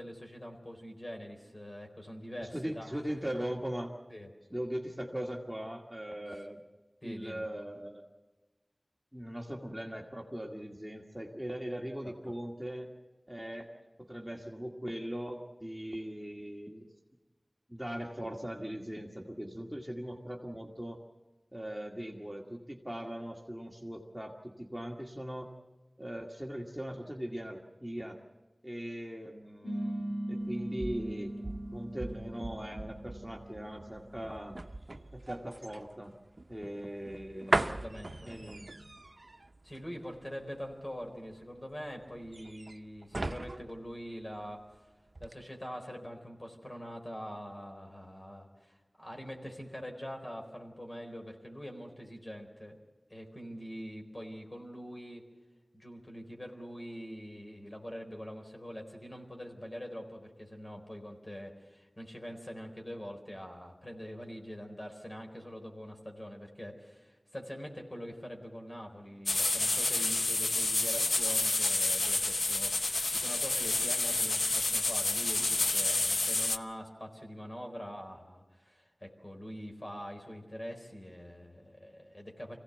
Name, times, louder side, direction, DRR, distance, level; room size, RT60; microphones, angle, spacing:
voice 1, 0.0-3.0 4.1-4.3 7.0-7.4 12.0-12.1 37.5-38.3 39.6-44.6 45.2-52.8 53.1-55.2 55.7-82.6, equal, 40° left, 2 dB, 4.2 m, -44 dB
voice 2, 2.5-3.9 4.5-6.6 7.0-8.0 9.1-12.9 13.3-13.7 14.0-16.9 17.7-21.0 21.5-25.5 26.0-28.2 28.6-34.6 35.1-36.1 36.5-37.8 38.2-38.7, equal, 5° right, 0 dB, 2.0 m, -40 dB
sound 1, 29.6-34.6, right 1 dB, 60° left, 6.4 m, -39 dB
sound 2, 30.4-44.8 45.1-45.3, right 2 dB, 60° right, 0.7 m, -39 dB
sound 3, 69.3-76.6, left 2 dB, 80° left, 0.7 m, -29 dB
25.0 x 16.5 x 8.1 m, 1.2 s
wide cardioid pair, 40°, 0 cm